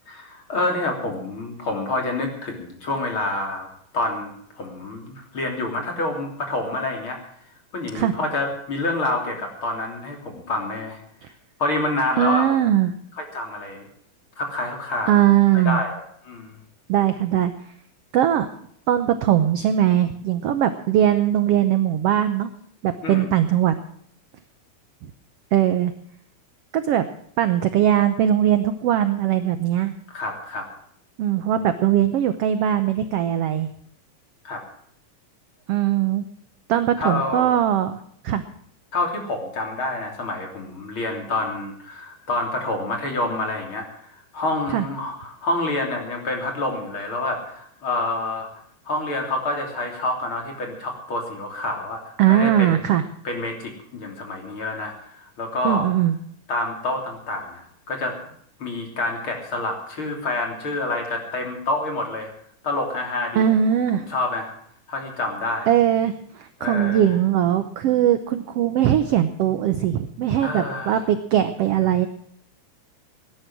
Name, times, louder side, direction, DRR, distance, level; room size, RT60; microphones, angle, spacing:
voice 1, 0.1-3.7 3.9-7.2 7.7-11.0 11.6-12.5 13.2-13.8 14.4-15.2 15.5-16.6 23.0-23.3 30.1-30.6 34.4-34.6 37.0-37.6 38.9-48.5 48.9-52.9 53.2-55.9 56.5-58.2 58.6-62.3 62.6-63.6 64.1-64.5 64.9-65.7 66.6-67.0 70.4-71.0, left 2 dB, 40° left, 2 dB, 3.8 m, -27 dB
voice 2, 12.2-12.9 15.1-15.8 16.9-17.5 18.1-18.5 18.9-22.5 22.8-23.7 25.5-25.9 26.7-27.0 27.4-29.9 31.2-33.7 35.7-36.2 36.7-38.0 38.2-38.4 44.7-44.8 52.2-53.0 55.6-56.1 63.3-64.0 65.7-72.1, right 10 dB, 80° right, 10 dB, 1.4 m, -20 dB
18.5 x 10.5 x 6.1 m, 0.66 s
omnidirectional pair, 3.7 m